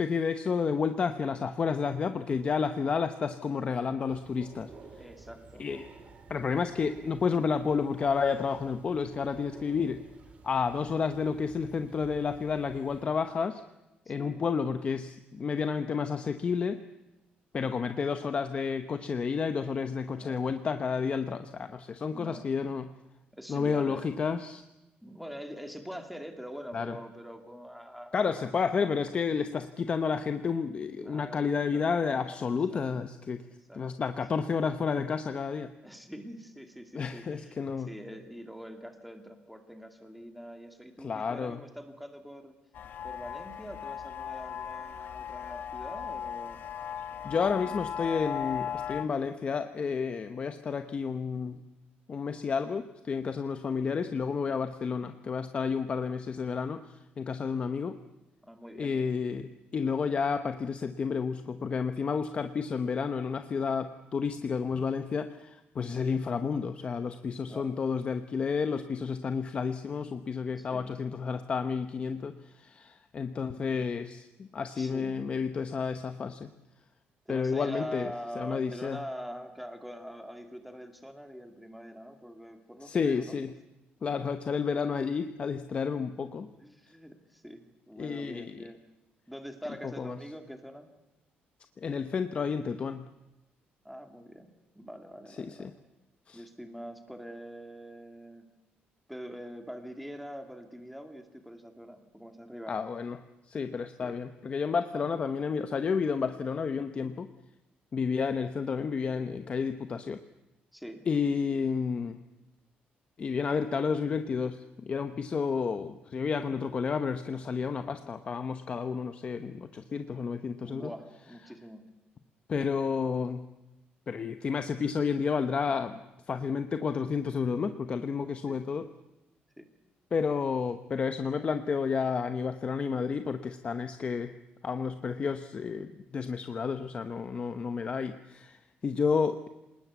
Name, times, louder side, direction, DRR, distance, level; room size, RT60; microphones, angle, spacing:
voice 1, 0.0-4.7 5.6-5.8 6.3-10.0 10.4-13.6 14.1-16.8 17.5-22.9 23.5-24.6 26.7-27.0 28.1-33.4 33.7-35.7 36.9-37.9 41.0-41.6 47.2-51.6 52.1-58.0 58.7-76.5 77.3-79.0 82.8-83.5 84.0-86.5 88.0-88.6 90.0-90.2 91.8-93.1 95.4-95.7 96.3-96.4 102.7-103.2 103.5-107.3 107.9-110.2 111.1-112.2 113.2-120.9 122.5-123.5 124.1-128.9 130.1-134.4 134.6-139.5, left 5 dB, 30° left, 8 dB, 0.9 m, -31 dB
sound 1, 4.1-13.0, right 4 dB, 35° right, 3.5 m, -52 dB
voice 2, 5.0-5.7 14.0-14.4 20.2-20.5 22.1-22.5 23.3-24.1 25.0-28.5 31.0-32.4 32.7-32.8 33.7-34.4 35.8-42.5 43.0-46.6 47.5-47.7 58.4-59.0 67.5-67.7 70.6-70.9 74.7-75.2 77.3-83.4 86.6-88.9 89.3-90.9 93.8-95.7 96.3-98.5 99.1-102.8 104.0-104.1 110.7-111.1 120.6-121.9 128.5-128.6 129.6-129.7 130.3-130.4, equal, ahead, 5 dB, 2.5 m, -44 dB
sound 2, 42.7-49.0, left 8 dB, 55° left, 1.7 m, -37 dB
26.5 x 20.0 x 8.3 m, 0.97 s
cardioid pair, 170°, 4 cm